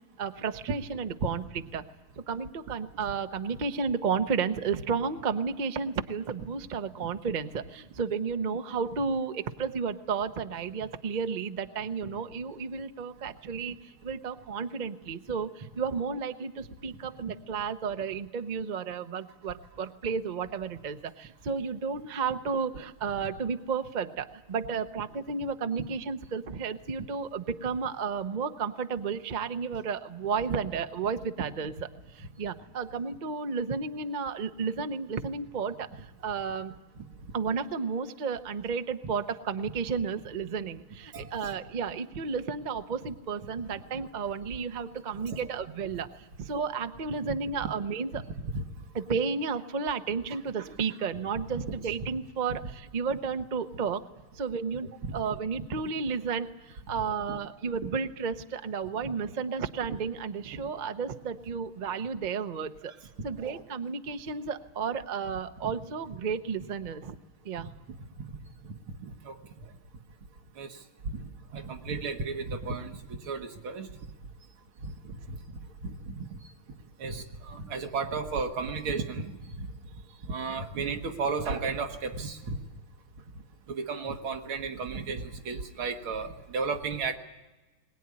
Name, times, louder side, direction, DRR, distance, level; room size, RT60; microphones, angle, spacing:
voice 1, 0.2-1.4 1.7-1.8 2.2-31.7 32.1-36.7 37.3-48.3 48.9-54.0 54.3-62.9 63.2-67.2 67.4-67.7, right 5 dB, 60° right, 9 dB, 0.4 m, -32 dB
voice 2, 41.1-41.5 45.3-45.4 47.2-47.3 48.1-48.2 48.5-48.6 50.6-50.7 51.7-51.8 55.1-55.2 57.3-57.4 63.4-63.6 65.6-65.7 68.6-68.7 69.0-69.7 70.6-70.8 71.0-72.9 73.2-73.9 74.8-75.4 75.8-76.3 77.0-79.7 80.3-82.6 83.7-87.2, right 4 dB, 85° right, 5 dB, 2.4 m, -34 dB
21.5 x 19.0 x 9.7 m, 1.2 s
omnidirectional pair, 2.3 m